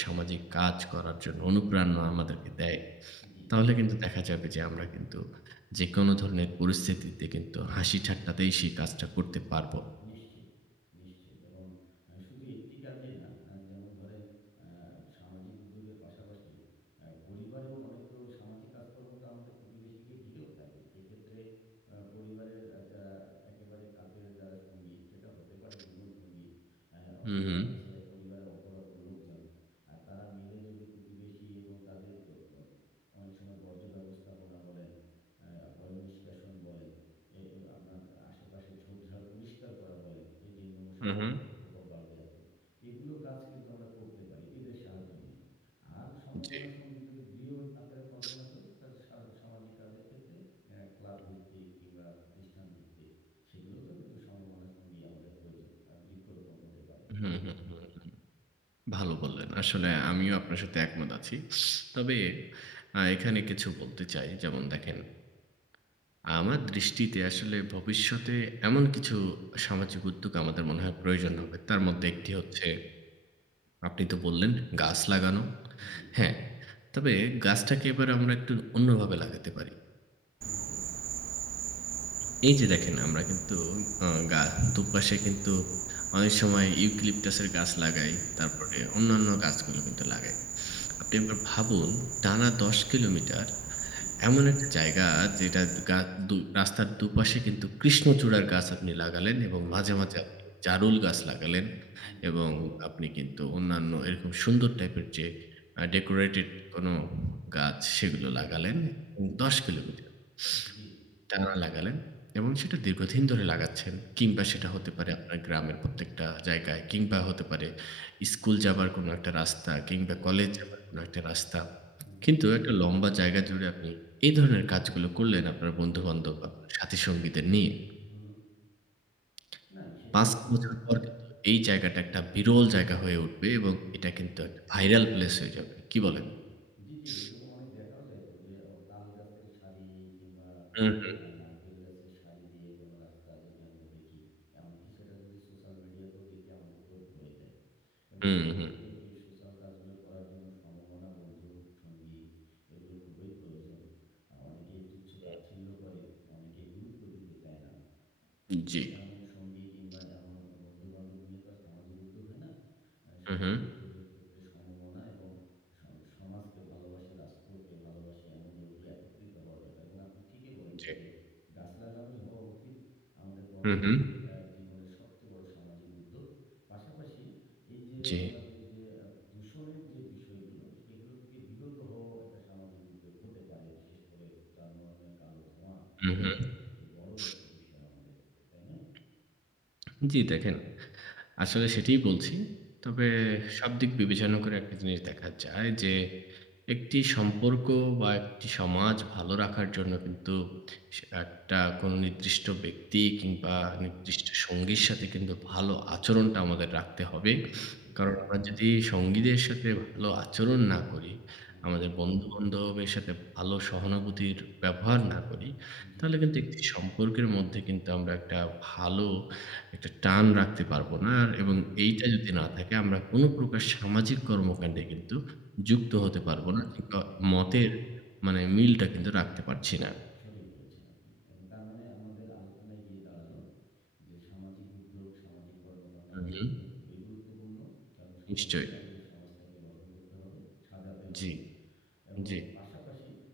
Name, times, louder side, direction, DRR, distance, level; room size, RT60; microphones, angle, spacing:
voice 1, 0.0-3.2 3.5-5.3 5.7-9.2 9.5-9.8 27.2-27.7 41.0-41.4 46.5-46.6 48.2-48.3 57.1-57.9 58.9-65.0 66.2-72.8 73.8-75.5 75.8-76.3 76.6-79.7 82.2-90.9 91.1-100.2 100.6-105.3 105.8-106.4 106.7-108.9 109.2-109.9 110.4-110.7 111.3-112.0 112.3-120.5 120.9-121.7 122.2-127.7 130.1-130.6 130.9-131.0 131.4-135.7 135.9-136.2 137.1-137.2 140.7-141.2 148.2-148.7 155.2-155.4 158.5-158.9 163.3-163.6 170.8-170.9 173.6-174.0 178.0-178.3 186.0-186.4 187.2-187.3 190.0-192.5 192.8-196.1 196.7-225.2 225.6-226.6 226.9-227.7 228.2-229.9 236.1-236.5 238.4-238.7 241.2-241.4 242.2-242.4, right 3 dB, 85° right, 11 dB, 1.2 m, -29 dB
voice 2, 10.0-10.5 10.9-14.3 14.6-16.6 17.0-21.5 21.9-26.5 26.9-29.4 29.9-32.7 33.1-35.0 35.4-36.9 37.3-42.4 42.8-45.4 45.8-53.1 53.4-57.5 64.7-65.0 71.8-72.2 75.8-76.1 80.4-80.8 87.9-88.3 88.6-88.8 90.6-90.9 93.9-94.1 99.5-100.0 101.9-102.3 105.8-106.1 109.3-109.5 110.6-110.9 114.5-114.7 120.0-120.3 122.0-122.3 128.1-128.4 129.7-130.7 133.9-134.3 136.1-136.4 136.8-140.7 141.1-144.3 144.5-147.5 147.9-153.8 154.3-157.7 158.7-162.5 162.8-165.4 165.7-171.1 171.5-172.7 173.1-176.2 176.7-177.3 177.6-185.9 186.3-186.5 186.8-188.1 188.5-188.8 203.5-203.8 207.5-208.0 211.5-211.8 215.8-216.1 225.9-226.0 227.0-227.4 230.1-233.4 234.0-241.4 241.6-243.2, equal, 70° left, -1 dB, 7.9 m, -51 dB
Insect, 80.4-95.8, right 10 dB, 50° right, 0.9 m, -37 dB
27.0 x 17.0 x 6.2 m, 1.5 s
head